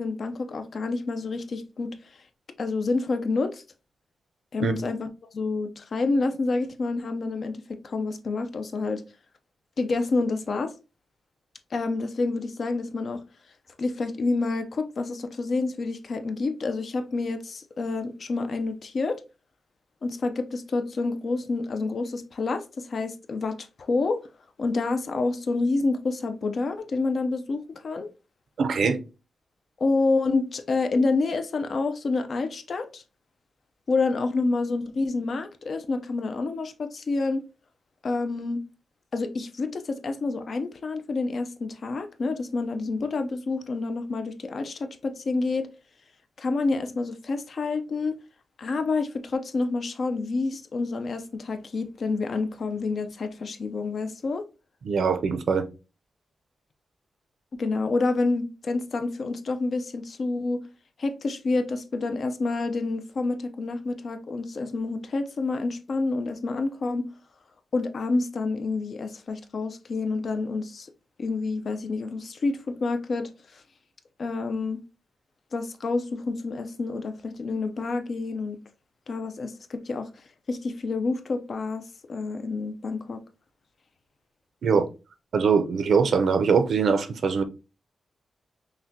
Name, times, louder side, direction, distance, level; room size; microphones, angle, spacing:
voice 1, 0.0-1.9 2.6-3.6 4.5-5.1 5.3-9.0 9.8-10.7 11.7-13.2 13.8-19.2 20.0-24.2 24.6-28.1 29.8-33.0 33.9-37.4 38.0-38.6 39.1-45.7 46.4-48.2 48.6-54.4 57.5-60.6 61.0-67.1 67.7-70.9 71.2-73.3 74.2-74.8 75.5-78.6 79.1-80.1 80.5-83.2, left 3 dB, 50° left, 0.5 m, -28 dB
voice 2, 28.6-29.0 54.8-55.7 84.6-84.9 85.3-87.4, right 5 dB, 70° right, 0.6 m, -22 dB
5.8 x 2.2 x 2.7 m
wide cardioid pair, 150°, 0 cm